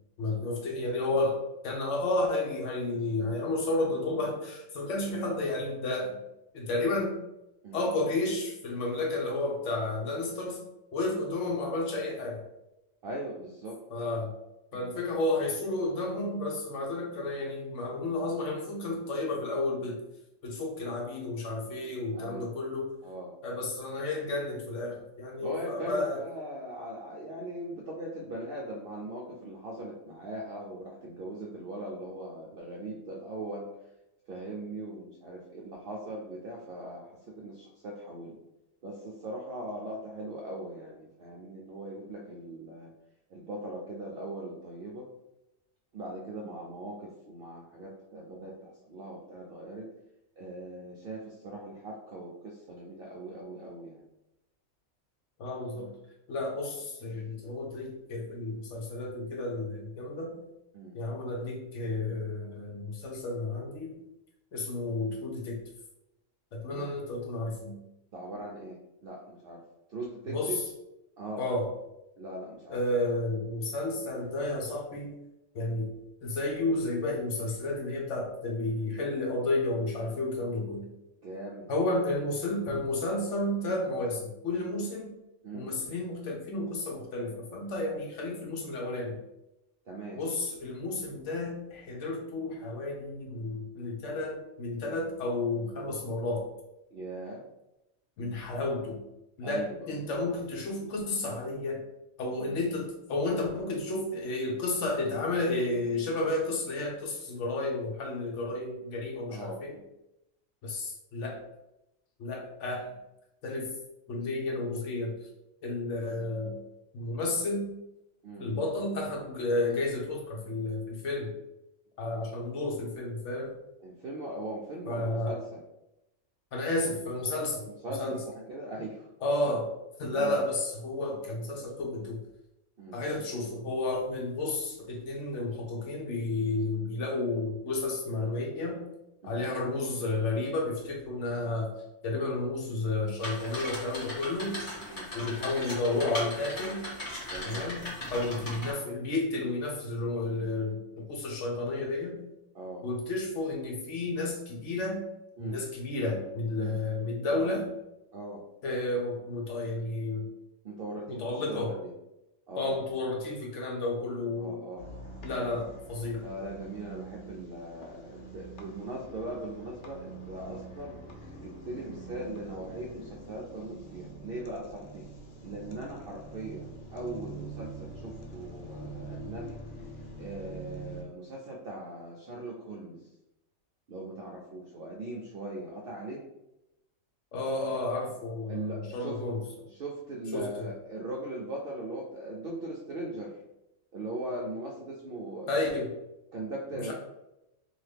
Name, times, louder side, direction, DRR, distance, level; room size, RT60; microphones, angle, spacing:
voice 1, 0.2-1.4 1.6-6.2 6.5-7.2 7.7-10.6 10.9-12.4 13.9-14.3 14.7-20.0 20.4-22.9 23.4-26.2 55.4-55.9 56.3-60.3 60.9-63.9 64.5-65.6 66.5-67.8 70.3-70.6 71.4-71.7 72.7-75.1 75.5-75.9 76.2-80.8 81.7-85.1 85.5-89.2 90.2-96.4 98.2-99.0 99.4-101.8 102.2-109.8 110.6-111.4 112.2-112.9 113.4-113.7 114.1-115.1 115.6-116.6 116.9-117.7 118.4-121.3 122.0-123.5 124.9-125.4 126.5-127.7 128.0-128.2 129.2-129.7 130.0-132.2 132.9-138.8 139.2-141.7 142.0-144.5 145.1-146.8 147.4-147.8 148.1-150.8 151.1-152.2 152.8-155.0 155.4-157.7 158.6-160.2 161.1-161.7 162.6-164.6 165.2-166.2 187.3-189.4 190.3-190.7 195.5-195.9 196.7-196.9, left 2 dB, 65° left, 0 dB, 0.9 m, -32 dB
voice 2, 13.0-13.8 14.7-15.0 22.1-22.5 23.0-23.3 25.4-33.7 34.3-38.4 38.8-42.9 43.3-45.1 45.9-49.9 50.4-54.0 60.7-61.0 66.6-66.9 68.1-69.6 69.9-70.6 71.2-71.4 72.2-72.8 81.2-81.7 85.4-85.7 89.9-90.2 96.9-97.4 99.4-100.3 102.4-102.5 109.3-109.6 118.2-118.5 122.0-122.3 123.8-125.6 127.8-129.1 129.4-129.5 130.2-130.4 132.8-133.0 139.2-139.5 144.8-145.1 147.3-147.7 152.5-152.8 155.4-155.6 156.6-156.8 158.1-158.4 160.6-161.9 162.5-163.1 164.4-164.9 166.1-171.0 171.4-175.1 175.4-179.6 180.2-183.1 183.9-186.2 188.5-189.2 189.7-193.4 193.9-195.7 196.3-196.9, right 1 dB, 65° right, -2 dB, 0.5 m, -40 dB
sound 1, 143.2-148.7, left 1 dB, 40° left, 1.3 m, -38 dB
sound 2, 164.8-181.0, right 3 dB, 90° left, 0.4 m, -45 dB
2.8 x 2.4 x 3.2 m, 0.89 s
omnidirectional pair, 1.4 m